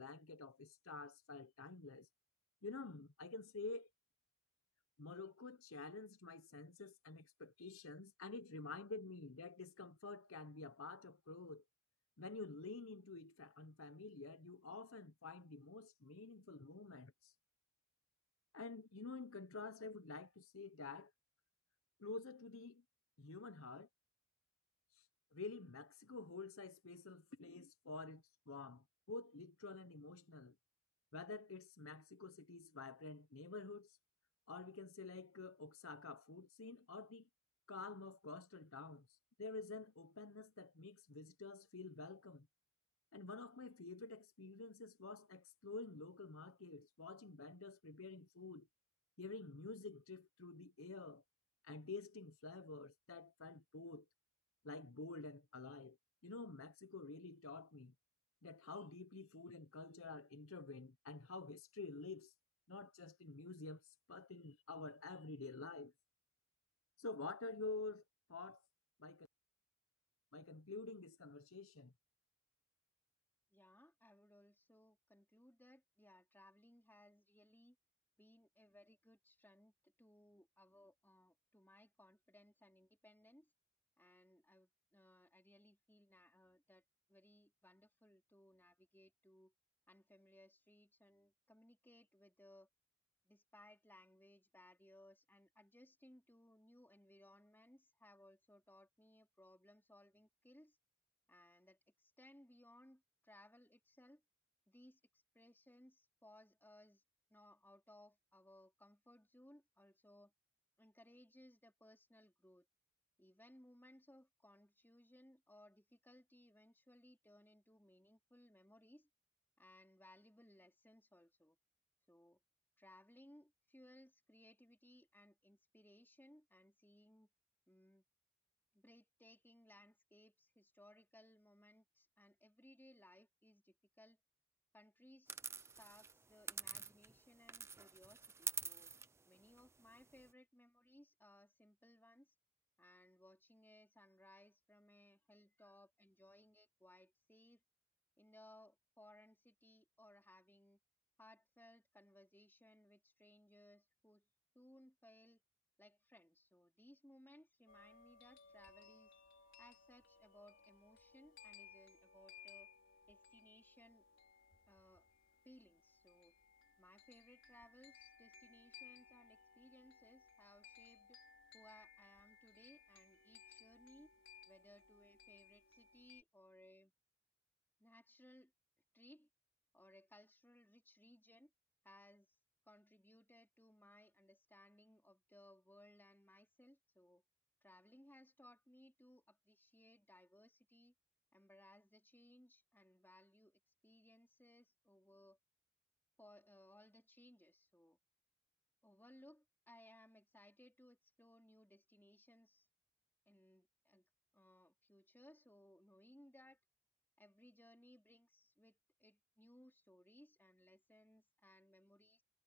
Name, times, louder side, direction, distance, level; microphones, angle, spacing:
voice 1, 0.0-2.1 2.6-3.9 5.0-11.6 12.2-17.3 18.5-21.1 22.0-22.8 23.2-23.9 25.0-25.1 25.3-30.5 31.1-34.0 34.5-37.3 37.7-39.1 39.4-42.5 43.1-48.7 49.2-51.2 51.6-54.0 54.6-56.0 56.2-57.9 58.4-62.3 62.7-65.9 67.0-68.0 68.3-68.6 69.0-69.3 70.3-71.9, left 3 dB, 80° left, 1.0 m, -50 dB
voice 2, 73.5-77.8 78.2-83.5 84.0-86.8 87.1-89.5 89.9-92.7 93.2-100.8 101.3-104.2 104.7-107.0 107.3-110.3 110.8-112.7 113.2-119.1 119.6-121.6 122.1-122.4 122.8-127.3 127.7-128.0 128.7-134.2 134.7-138.9 139.3-142.3 142.8-147.6 148.2-150.8 151.2-154.3 154.5-155.4 155.8-159.1 159.6-162.7 163.1-164.0 164.7-165.0 165.4-166.3 166.8-171.2 171.5-174.1 174.5-176.9 177.8-178.5 178.9-179.3 179.7-181.5 181.8-182.4 182.7-187.2 187.6-190.9 191.3-195.4 196.2-198.0 198.8-202.7 203.3-206.6 207.2-212.2, left 1 dB, 10° left, 4.6 m, -65 dB
sound 1, 135.3-137.2 137.5-140.3, right 5 dB, 15° right, 0.6 m, -47 dB
sound 2, 157.7-176.2, left 7 dB, 65° left, 6.0 m, -63 dB
head